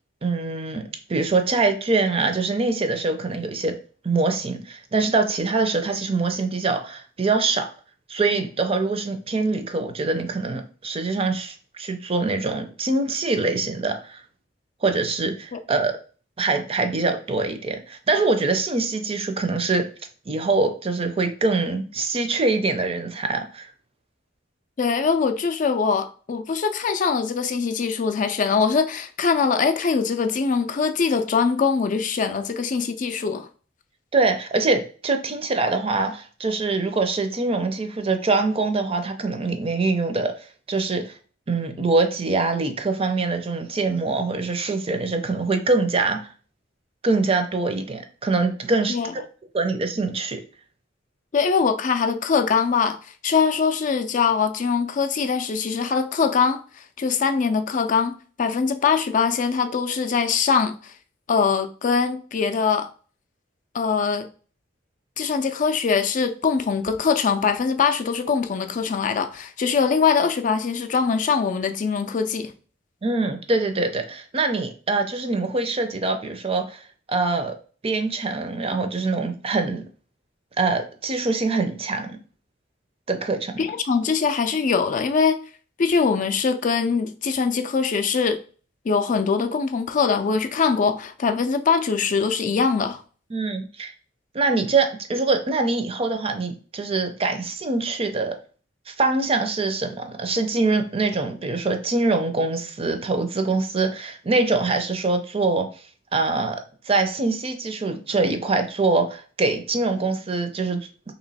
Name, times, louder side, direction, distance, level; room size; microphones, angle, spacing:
voice 1, 0.2-3.7 4.0-7.7 8.1-14.2 14.8-16.0 16.4-19.9 20.3-23.7 34.1-40.3 40.7-41.2 41.5-46.3 47.0-49.2 49.5-50.4 73.0-77.5 77.8-79.8 80.6-82.2 83.1-83.6 93.3-93.9 94.3-98.3 98.9-105.7 106.1-106.6 106.9-110.9, right 3 dB, 30° right, 0.5 m, -24 dB
voice 2, 24.8-33.5 48.9-49.1 51.3-53.0 53.2-60.9 61.3-62.9 63.7-64.3 65.2-72.5 83.6-85.4 85.8-88.4 88.9-93.0, left 5 dB, 45° left, 0.4 m, -22 dB
3.0 x 2.9 x 4.1 m
head